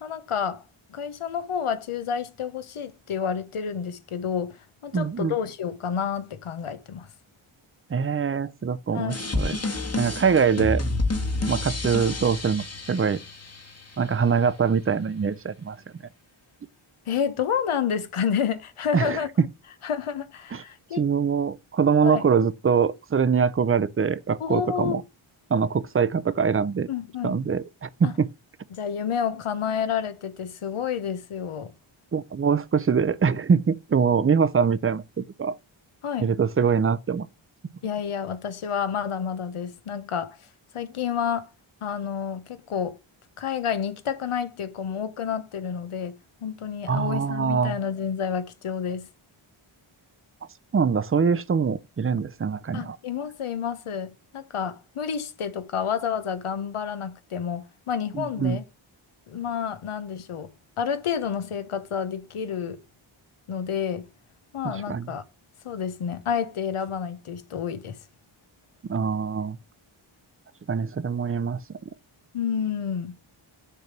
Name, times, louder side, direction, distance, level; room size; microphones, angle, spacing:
voice 1, 0.0-0.6 0.9-7.1 8.9-9.2 17.1-19.3 19.8-21.0 22.0-22.2 24.4-25.0 26.9-27.3 28.0-28.1 28.7-31.7 36.0-36.3 37.8-40.4 40.7-41.5 41.8-43.0 43.4-49.1 52.7-58.6 59.3-60.5 60.8-62.8 63.5-64.1 64.5-65.2 65.6-68.0 72.3-73.2, left 7 dB, 80° left, 1.0 m, -29 dB
voice 2, 4.9-5.3 7.9-9.6 10.0-10.8 11.5-13.2 14.0-15.8 18.9-19.2 20.5-20.6 21.0-25.0 25.5-26.9 27.2-28.3 32.1-35.0 35.4-35.6 36.2-37.3 46.9-47.7 50.7-53.0 58.2-58.6 64.9-65.1 68.9-69.6 70.7-71.6, right 6 dB, 30° right, 0.5 m, -23 dB
sound 1, 9.1-14.1, left 2 dB, 30° left, 1.4 m, -29 dB
6.7 x 3.4 x 5.8 m
wide cardioid pair, 110°, 50 cm